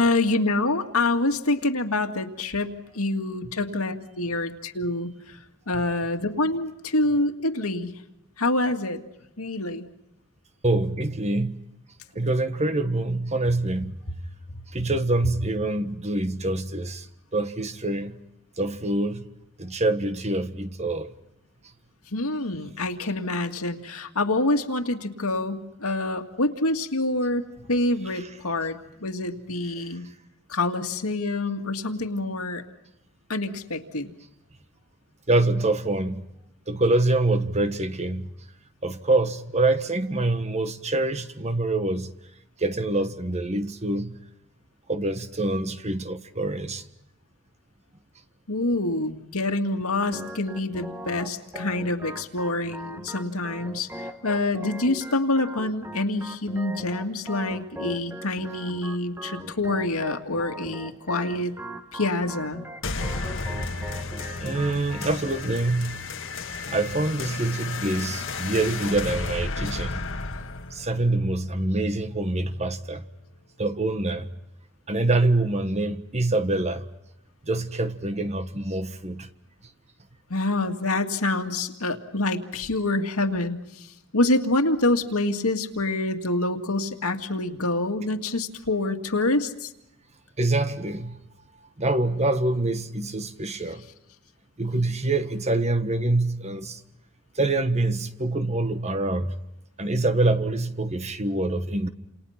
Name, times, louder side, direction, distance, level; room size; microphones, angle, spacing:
voice 1, 0.0-5.1 5.7-7.9 8.4-9.0 9.4-9.9 22.1-27.4 27.7-30.1 30.5-32.6 33.3-34.1 48.5-53.9 54.2-61.5 61.9-62.7 80.3-83.6 84.1-89.7, left 2 dB, 85° left, 2.2 m, -26 dB
voice 2, 10.6-11.5 12.1-14.0 14.7-17.0 17.3-18.2 18.6-19.2 19.6-21.1 29.8-29.9 35.3-36.2 36.7-38.3 38.8-42.1 42.6-44.1 44.9-46.8 64.4-66.0 66.7-70.0 70.7-73.0 73.6-74.3 74.9-76.8 77.5-79.3 90.4-91.2 91.8-93.8 94.6-96.8 97.4-99.3 99.8-101.9, right 2 dB, 30° right, 1.5 m, -25 dB
Organ, 50.1-65.1, right 1 dB, 10° right, 1.6 m, -40 dB
sound 1, 62.8-71.8, left 3 dB, 60° left, 1.9 m, -33 dB
29.5 x 28.5 x 5.9 m
head